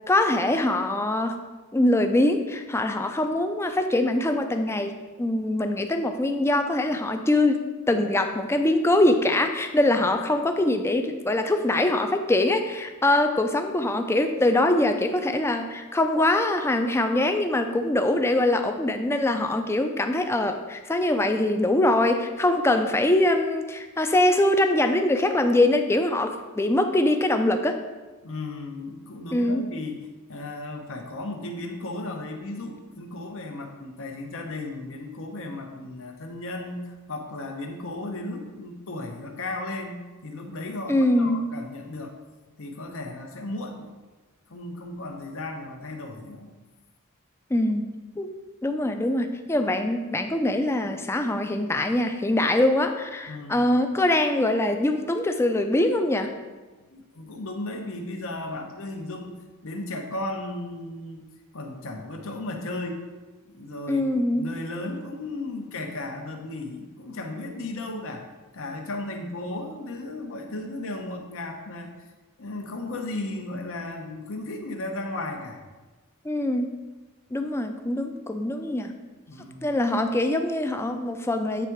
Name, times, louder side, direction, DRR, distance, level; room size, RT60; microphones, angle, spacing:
voice 1, 0.1-1.4 1.7-7.6 7.9-27.8 29.3-29.6 40.9-41.4 47.5-47.9 48.2-48.3 48.6-56.3 63.9-64.4 76.2-76.7 77.3-78.9 79.6-81.7, left 1 dB, 10° left, 6 dB, 0.4 m, -23 dB
voice 2, 28.2-30.0 30.3-42.1 42.6-43.9 44.5-46.5 53.3-53.7 56.9-59.4 59.6-61.3 61.5-63.0 63.5-64.0 64.3-68.3 68.5-71.9 72.4-75.6 79.3-79.8, left 2 dB, 65° left, 3 dB, 0.9 m, -35 dB
8.2 x 3.6 x 4.5 m, 1.2 s
head